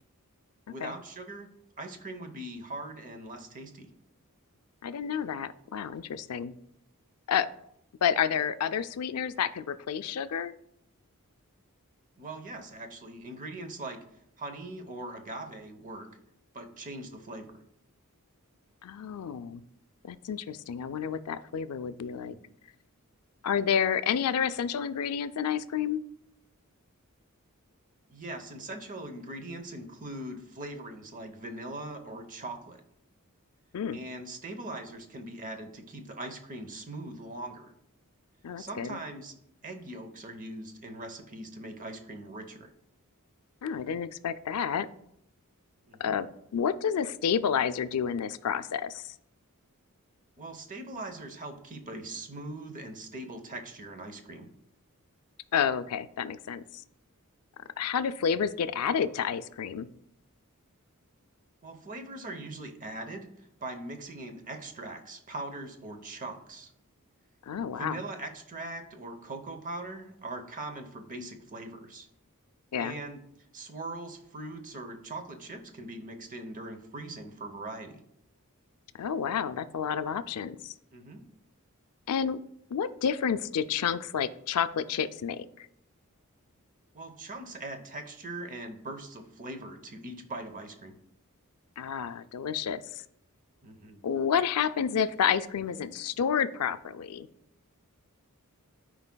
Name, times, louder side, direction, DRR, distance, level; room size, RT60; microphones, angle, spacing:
voice 1, 0.7-1.5 1.8-3.9 12.2-14.0 14.4-16.1 16.5-17.5 22.0-22.4 28.1-32.8 33.9-37.7 38.6-39.3 39.6-42.7 45.9-46.2 50.4-54.5 61.6-66.7 67.7-72.1 72.8-73.2 73.5-78.0 80.9-81.2 86.9-91.0 93.6-94.0, right 2 dB, 35° right, 7 dB, 0.8 m, -41 dB
voice 2, 4.8-6.5 7.3-7.5 8.0-10.5 18.8-19.6 20.0-22.3 23.4-26.0 33.7-34.0 38.4-39.0 43.6-44.9 46.0-46.3 46.5-49.0 55.5-56.8 57.8-59.9 67.5-68.0 72.7-72.9 78.9-80.7 82.1-82.4 82.7-85.7 91.8-93.0 94.0-97.3, left 7 dB, 90° left, 13 dB, 0.4 m, -30 dB
13.0 x 4.7 x 2.2 m, 0.74 s
head